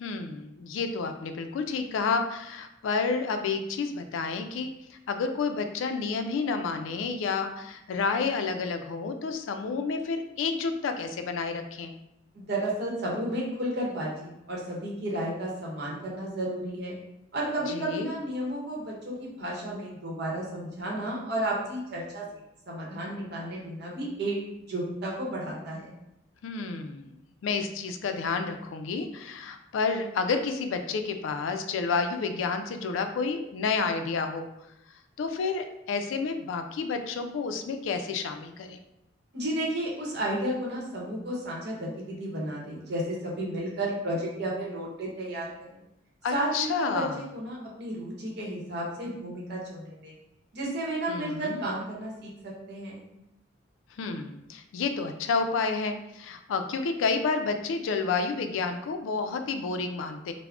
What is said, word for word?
हुँ, ये तो आपने बिल्कुल ठीक कहा। पर अब एक चीज़ बताएँ कि अगर कोई बच्चा नियम ही ना माने या राय अलग-अलग हो, तो समूह में फिर एकजुटता कैसे बनाए रखें? दरअसल समूह में खुलकर बातचीत और सभी की राय का सम्मान करना जरूरी है। और कभी-कभी जी। ना नियमों को बच्चों की भाषा में दोबारा समझाना और आपसी चर्चा से समाधान निकालने देना भी एकजुटता को बढ़ाता है। हुँ, मैं इस चीज़ का ध्यान रखूँगी। पर अगर किसी बच्चे के पास जलवायु विज्ञान से जुड़ा कोई नया आइडिया हो, तो फिर ऐसे में बाकी बच्चों को उसमें कैसे शामिल करें? जी देखिए, उस आइडिया को ना समूह को साझा गतिविधि बना दे, जैसे सभी मिलकर प्रोजेक्ट या फिर नोट तैयार करें। साथ ही अच्छा। हर बच्चे को ना अपनी रुचि के हिसाब से भूमिका चुनने दें, जिससे वे ना मिलकर हुँ, काम करना सीख सकते हैं। हुँ, ये तो अच्छा उपाय है। अ, क्योंकि कई बार बच्चे जलवायु विज्ञान को बहुत ही बोरिंग मानते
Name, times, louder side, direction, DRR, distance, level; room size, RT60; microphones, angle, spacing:
voice 1, 0.0-11.9 17.7-18.1 26.4-27.1 27.4-34.5 35.2-38.8 46.2-47.2 51.1-51.6 53.9-60.3, left 4 dB, 90° left, 7 dB, 0.3 m, -30 dB
voice 2, 12.3-17.0 17.3-22.2 22.7-24.4 24.7-25.9 39.3-45.8 46.3-50.1 50.5-53.0, right 1 dB, 60° right, -4 dB, 0.8 m, -32 dB
2.3 x 2.0 x 3.5 m, 0.86 s
head